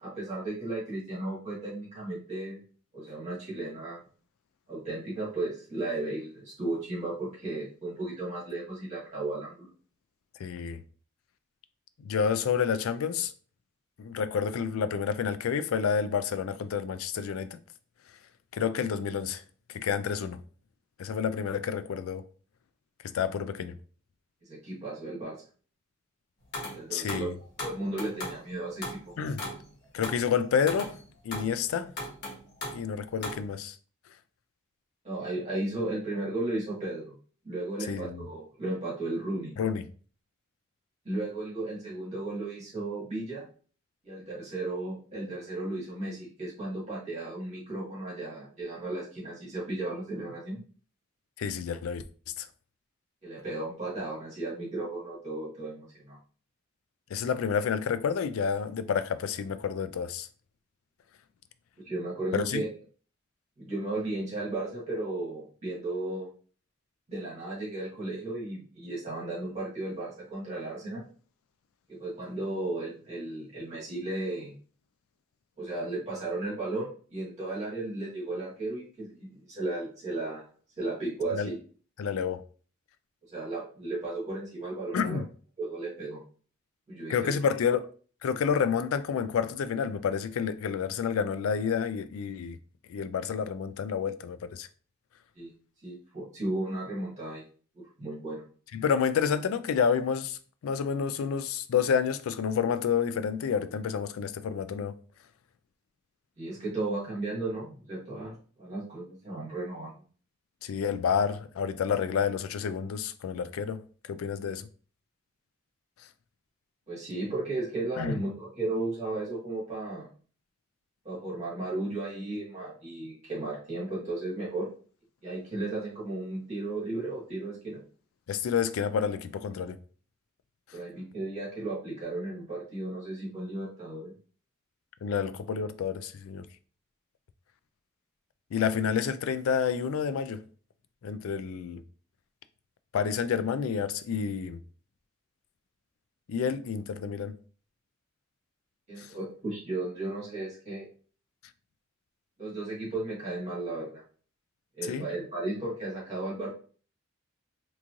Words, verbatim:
A pesar de que la de Cristiano fue técnicamente, o sea, una chilena auténtica, pues la de Bale estuvo chimba porque fue un poquito más lejos y la clavó al ángulo. Sí. Yo sobre la Champions, recuerdo que la primera final que vi fue la del Barcelona contra el Manchester United. Creo que el dos mil once, que quedan tres uno. Esa fue la primera que recuerdo que estaba puro pequeño. Ese equipazo del Barça. Todo, Sí. todo- todo el mundo le tenía miedo a ese equipo. Creo que hizo gol Pedro, Iniesta y no recuerdo quién más. No, ahí, ahí hizo, el primer gol lo hizo Pedro, luego le Sí, empató, lo empató el Rooney, Rooney. luego el, go- el segundo gol lo hizo Villa y el tercero, el tercero lo hizo Messi, que es cuando patea un micrófono allá llegando a la esquina, así se ha pillado la celebración, Sí, sí, ya lo he visto. que le pega un patadón así al micrófono todo, todo emocionado. Esa es la primera final que recuerdo y ya de para acá pues sí me acuerdo de todas. Yo me Pero acuerdo sí, que yo me volví hincha del Barça, pero viendo de la nada llegué al colegio y, y estaban dando un partido del Barça contra el Arsenal, que fue cuando el, el, el Messi le, o sea, le pasaron el balón y en toda el área le llegó el arquero y, que, y se la, se la, se la picó se la, así. se la elevó. O sea, la- le pasó por encima el balón al arquero, luego le pegó. Y yo Creo que ese dije, partido, creo que lo remontan como en cuartos de final. Me parece que, el que el Arsenal ganó en la ida y, y- y el Barça la remonta en la vuelta, me parece. sí, sí, fue- sí hubo una remontada ahí. Uf, muy bueno. Sí, pero muy interesante, ¿no? Que ya vimos más o menos unos doce años pues con un formato diferente y ahorita empezamos con este formato nuevo. Y es que todo va cambiando, ¿no? O sea, toda- todas las cosas se van renovando. Sí, el V A R, ahorita la regla de los ocho segundos con el arquero. ¿Qué opinas de eso? Pues sí, porque es que la mismo arquero usaba eso como para formar marullo ahí ma- y quemar tiempo, entonces mejor. ¿Y ahí qué les hacen como un tiro libre o tiro de esquina? Es tiro de esquina para el equipo contrario. Por ahí vi que día que lo aplicaron en un partido, no sé si fue en Libertadores. En la del Copa Libertadores, sí, señor. Y la final es el treinta y uno de mayo entre el Paris Saint-Germain y, Ars- y, y el Inter de Milán. Ento- Pues yo, yo no sé, es que los dos equipos me caen mal, la verdad. El, Pa- Sí, el París porque ha sacado al Barcelona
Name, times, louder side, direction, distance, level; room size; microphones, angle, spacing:
voice 1, 0.0-2.6 2.9-4.0 4.7-9.7 24.5-25.4 26.7-28.8 35.0-37.1 37.4-39.5 41.0-43.5 44.0-50.6 53.2-56.2 61.9-62.7 63.6-66.3 67.1-71.0 71.9-74.5 75.6-80.4 80.8-81.6 83.3-85.2 85.6-86.2 86.9-87.4 95.4-95.5 95.8-97.4 98.0-98.4 106.4-110.0 116.9-120.1 121.0-124.7 125.2-127.8 130.7-134.1 148.9-150.9 152.4-154.0 154.8-156.5, right 2 dB, 35° right, 1.7 m, -35 dB
voice 2, 10.4-10.8 12.0-13.3 14.0-17.6 18.5-19.4 19.7-20.4 21.0-22.2 23.1-23.8 26.9-27.3 29.2-29.4 29.9-30.9 31.2-31.9 32.7-33.8 37.9-38.2 39.6-39.9 51.4-52.0 52.4-52.5 57.1-60.3 62.3-62.6 81.3-81.5 82.0-82.4 84.9-85.2 87.1-87.9 88.2-92.6 92.9-94.7 98.7-105.0 110.6-113.8 114.1-114.7 118.0-118.2 128.3-129.8 130.7-130.8 135.0-136.5 138.5-140.4 141.0-141.8 142.9-144.6 146.3-147.4 149.0-149.1 154.8-155.1, left 7 dB, 90° left, 0.3 m, -29 dB
sound 1, 26.5-26.8 27.1-28.4 28.8-29.1 29.4-31.6 32.0-32.9 33.2-33.5, left 1 dB, 55° left, 1.5 m, -37 dB
3.5 x 3.0 x 2.5 m
head